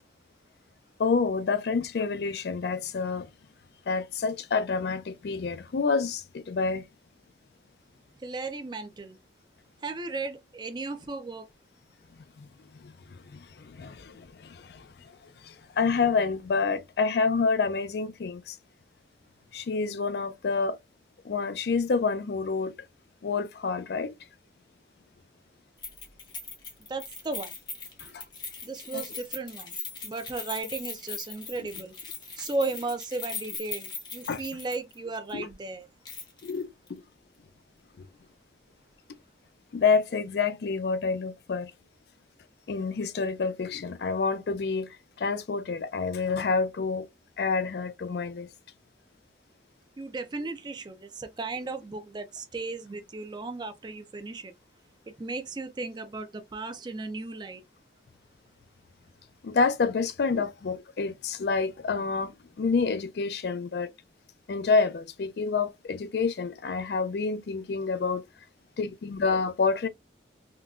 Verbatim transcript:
Oh, the French Revolution. That's a that's such a dramatic period. Who was it by? Hilary Mantel. Have you read any of her work? I haven't, but I have heard amazing things. She is one of the one. She is the one who wrote Wolf Hall, right? That's the one. This was different one, but her writing is just incredible. So immersive and detailed. You feel like you are right there. That's exactly what I look for in historical fiction. I want to be transported. I will have to add her to my list. You definitely should. It's a kind of book that stays with you long after you finish it. It makes you think about the past in a new light. That's the best kind of book. It's like a mini education, but enjoyable. Speaking of education, I have been thinking about taking a pottery.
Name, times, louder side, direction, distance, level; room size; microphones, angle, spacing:
voice 1, 1.0-3.3 3.9-6.8 12.4-12.5 12.8-15.1 15.4-18.6 19.5-20.8 21.2-22.7 23.2-24.1 28.0-28.2 28.9-29.0 34.3-34.4 35.3-35.5 36.4-37.0 38.0-38.1 39.7-41.7 42.7-47.1 47.4-48.5 59.4-63.9 64.5-68.3 68.8-69.9, left 4 dB, 65° left, 0.4 m, -28 dB
voice 2, 8.2-9.2 9.8-11.5 26.9-27.5 28.6-29.7 30.0-31.9 32.4-35.9 50.0-54.5 55.1-57.6 60.3-60.5, right 3 dB, 25° right, 0.4 m, -35 dB
Keys jangling, 25.8-35.0 35.3-35.4 36.0-36.6 36.9-37.0, left 5 dB, 25° left, 0.7 m, -40 dB
3.7 x 2.2 x 2.3 m
head